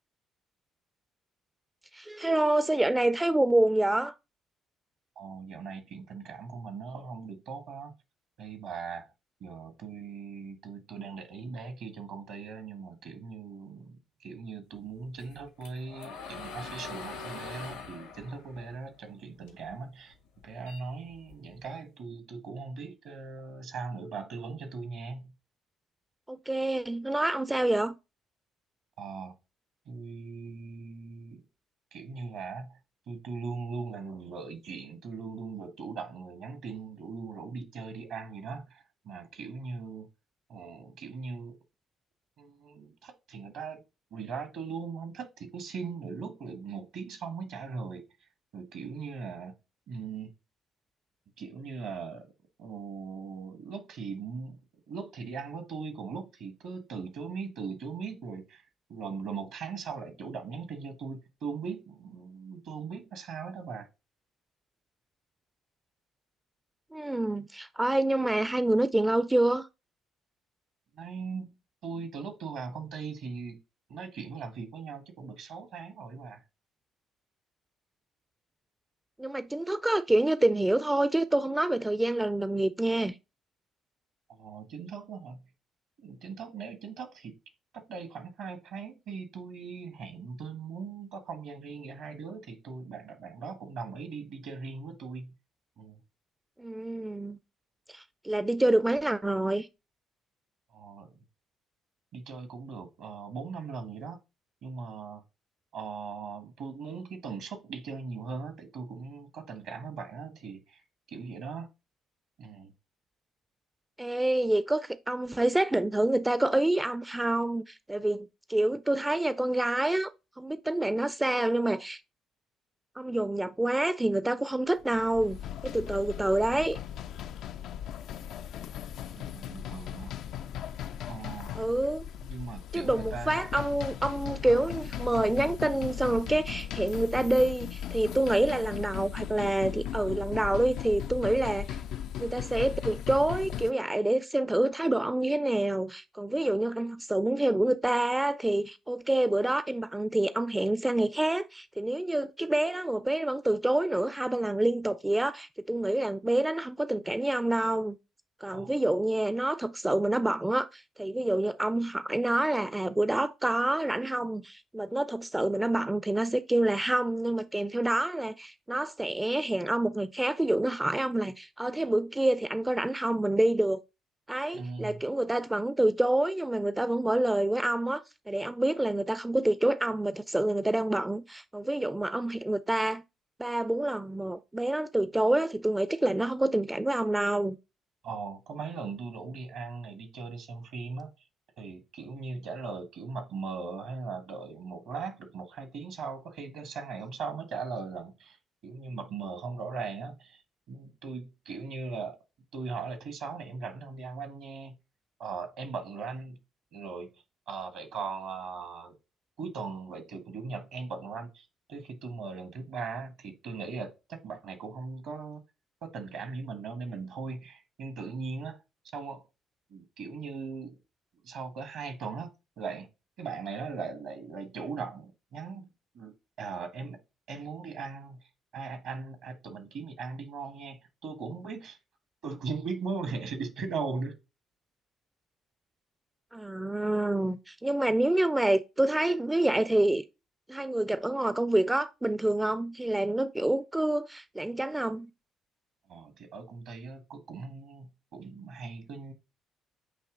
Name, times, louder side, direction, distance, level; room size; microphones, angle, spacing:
voice 1, 1.9-4.1 26.3-27.9 66.9-69.7 79.2-83.1 96.6-97.4 97.9-99.7 114.0-120.1 120.4-122.0 123.0-126.8 131.6-132.1 132.7-141.8 142.2-158.0 158.4-173.8 174.3-183.0 183.4-187.6 236.3-240.0 240.5-245.1, right 1 dB, 15° right, 0.4 m, -27 dB
voice 2, 5.2-7.9 8.4-9.1 9.4-20.1 20.4-25.3 29.0-29.3 29.9-31.4 31.9-32.7 33.1-40.1 40.5-41.6 42.4-43.8 44.1-48.0 48.5-49.5 49.9-50.3 51.4-52.2 52.6-54.6 54.9-58.6 58.9-63.9 70.9-71.5 71.8-73.6 73.9-76.4 84.3-85.4 86.0-87.4 87.9-95.3 95.8-96.0 100.7-101.1 102.1-104.2 104.6-105.2 105.7-110.8 111.1-111.7 112.4-112.7 129.1-130.1 131.1-131.6 132.2-133.4 158.5-158.7 174.5-175.0 188.0-191.1 191.6-198.4 198.6-200.4 200.7-202.2 202.5-204.7 205.2-206.4 206.7-207.1 207.5-208.9 209.4-215.4 215.8-218.6 218.9-219.2 219.7-220.7 221.2-222.3 222.6-222.9 223.2-225.7 225.9-227.0 227.3-228.2 228.5-231.8 232.2-234.1 245.9-249.1, right 5 dB, 70° right, 1.4 m, -39 dB
sound 1, 15.2-19.7 20.1-21.6, left 4 dB, 85° left, 1.1 m, -43 dB
sound 2, 124.8-143.7, left 10 dB, 65° left, 0.3 m, -38 dB
8.3 x 2.9 x 3.8 m
hypercardioid pair, 45°, 0 cm